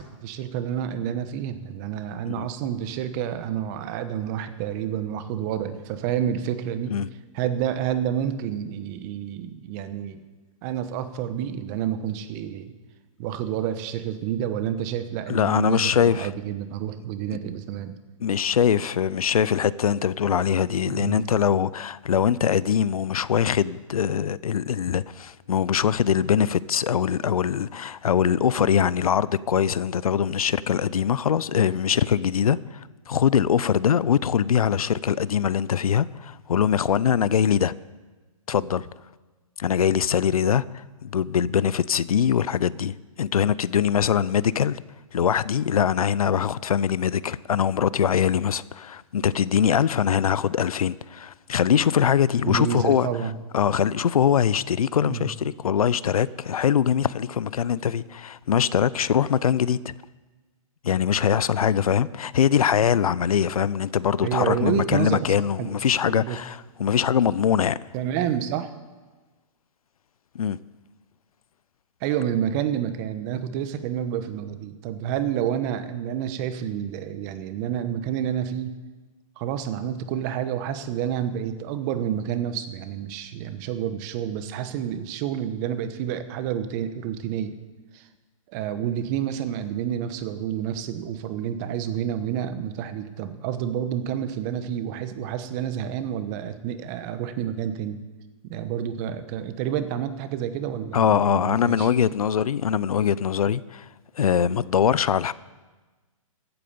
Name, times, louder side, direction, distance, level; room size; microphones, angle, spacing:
voice 1, 0.0-7.0 7.3-10.2 10.6-12.7 13.2-18.0 20.8-21.2 52.4-53.4 55.1-55.3 64.2-65.7 66.0-66.4 67.9-68.7 72.0-78.7 79.4-87.6 87.9-88.1 88.5-98.0 98.4-101.9, right 9 dB, 30° right, 1.1 m, -29 dB
voice 2, 15.3-16.3 18.2-32.8 33.1-37.7 38.5-38.9 39.6-40.6 41.0-44.8 45.1-53.1 53.5-59.9 60.8-67.8 70.3-70.6 100.9-103.9 104.2-105.3, left 8 dB, 85° left, 0.5 m, -22 dB
15.0 x 9.0 x 6.8 m
hypercardioid pair, 145°, 18 cm